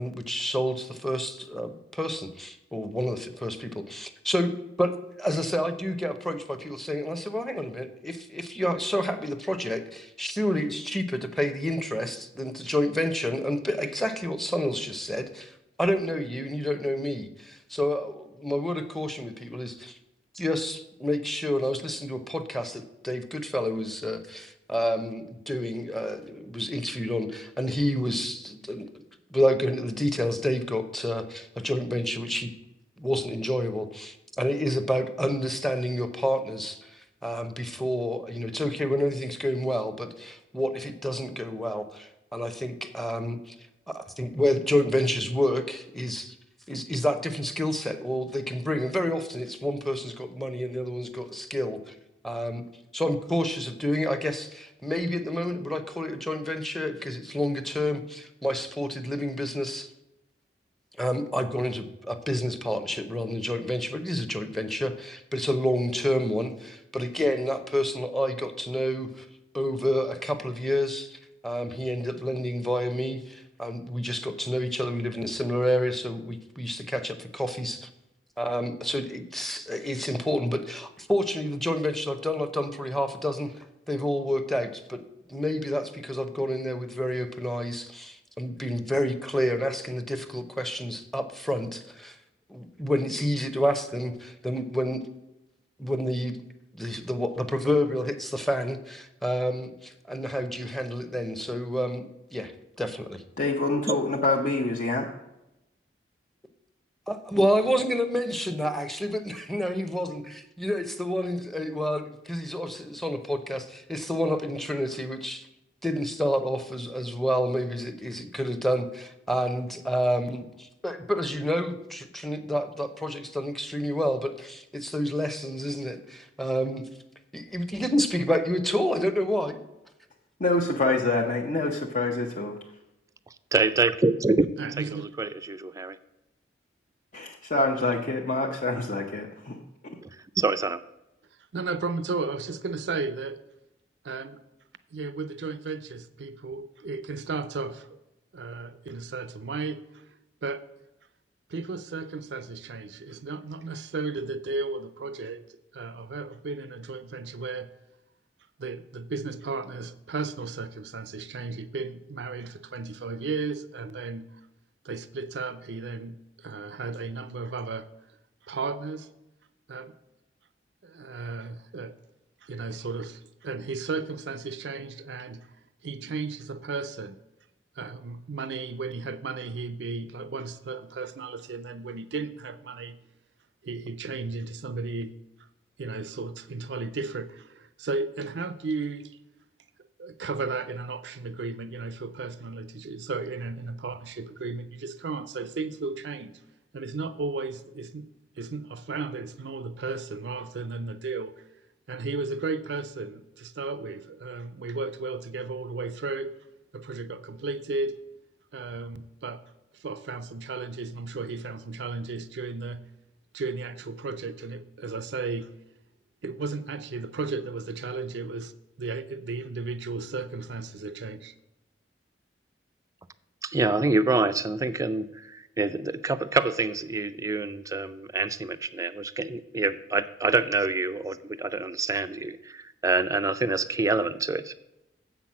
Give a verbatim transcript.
which sold to the first uh, person, or one of the first people. So, but as I say, I do get approached by people saying, and I say, well, hang on a minute, if, if you're so happy with the project, surely it's cheaper to pay the interest than to joint venture. And exactly what Sunil's just said, I don't know you and you don't know me. So uh, my word of caution with people is just make sure, and I was listening to a podcast that Dave Goodfellow was uh, um, doing, uh, was interviewed on, and he was... Uh, without going into the details, Dave got uh, a joint venture which he wasn't enjoyable, and it is about understanding your partners um, before, you know, it's okay when everything's going well, but what if it doesn't go well? And I think um, I think where joint ventures work is is is that different skill set, or they can bring, and very often it's one person's got money and the other one's got skill. Um, so I'm cautious of doing it. I guess maybe at the moment, would I call it a joint venture because it's longer term? My supported living business, um, I've gone into a business partnership rather than a joint venture, but it is a joint venture, but it's a long term one. But again, that person that I got to know over a couple of years, um, he ended up lending via me, and we just got to know each other. We live in a similar area, so we, we used to catch up for coffees. Um, so it's it's important, but fortunately the joint ventures I've done, I've done probably half a dozen, they've all worked out, but maybe that's because I've gone in there with very open eyes and been very clear and asking the difficult questions up front when it's easy to ask them than when when the the, the, what, the proverbial hits the fan, um, and how do you handle it then? So um, yeah, definitely. Dave wasn't talking about me, was he, Anne? Uh, well, I wasn't going to mention that actually, but no, he wasn't. You know, it's the one, in, uh, well, because he's it's on a podcast, it's the one up in Trinity, which didn't start off as, as well, maybe as it, as it could have done. And, um, but, but as you know, tr tr that, that project's done extremely well, but it's those lessons, isn't it? Um, he, he didn't speak about you at all, I don't know why. No surprise there, mate, no surprise at all. Dave, Dave, taking all the credit as usual, Harry. Sounds like it, Mark, sounds like it. Sorry, Sana. No, no problem at all. I was just going to say that, um, yeah, with the joint ventures, people, it can start off uh, in a certain way, but people's circumstances change. It's not, not necessarily the deal or the project. Uh, I've, I've been in a joint venture where the, the business partner's personal circumstances change. He'd been married for twenty-five years, and then they split up. He then Uh, had a number of other partners, um, uh, uh, you know, sort of, and his circumstances changed, and he changed as a person. Um, money, when he had money, he'd be like one certain personality, and then when he didn't have money, he, he'd change into somebody, you know, sort of entirely different. So, and how do you cover that in an option agreement, you know, for a personality, sorry, in a, in a partnership agreement? You just can't. So things will change, and it's not always, it's, it's I found that it's more the person rather than the deal. And he was a great person to start with. Um, we worked well together all the way through. The project got completed, um, but I found some challenges, and I'm sure he found some challenges during the during the actual project. And it, as I say, it wasn't actually the project that was the challenge, it was the the individual circumstances had changed. Yeah, I think you're right. And I think um, yeah, a couple, couple of things that you, you and um, Anthony mentioned there was getting, you know, I, I don't know you, or I don't understand you. And, and I think that's a key element to it.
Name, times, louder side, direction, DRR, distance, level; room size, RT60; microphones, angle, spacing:
voice 1, 0.0-4.5 4.8-15.5 15.8-20.0 20.3-28.9 29.3-32.5 33.0-43.5 43.9-46.4 46.7-51.9 52.2-52.6 52.9-59.9 61.0-69.3 69.5-77.9 78.4-83.5 83.9-85.0 85.3-92.2 92.5-95.0 95.8-96.4 96.7-102.0 102.3-102.5 102.8-103.2 107.1-115.5 115.8-126.9 127.3-129.6, equal, ahead, 8 dB, 0.7 m, -29 dB
voice 2, 103.4-105.1 130.4-132.6 137.1-139.6 139.8-140.0, left 2 dB, 50° left, 1 dB, 0.8 m, -26 dB
voice 3, 133.5-134.5 134.8-136.0 140.0-140.1 140.4-140.8 223.4-234.6, right 3 dB, 20° right, 13 dB, 0.4 m, -26 dB
voice 4, 134.6-135.1 141.5-143.4 144.0-144.4 144.9-147.9 148.3-150.6 151.5-157.7 158.6-164.4 164.8-167.9 168.4-169.1 169.7-169.9 170.8-171.9 172.4-175.5 175.8-177.1 177.8-183.0 183.6-185.1 185.8-189.2 190.0-196.4 196.7-198.0 198.4-201.5 201.9-206.4 206.7-208.0 208.5-209.4 209.7-212.9 213.3-215.5 216.2-218.5 218.8-221.3, right 4 dB, 80° right, 13 dB, 0.5 m, -34 dB
7.8 x 5.9 x 7.3 m, 0.93 s
head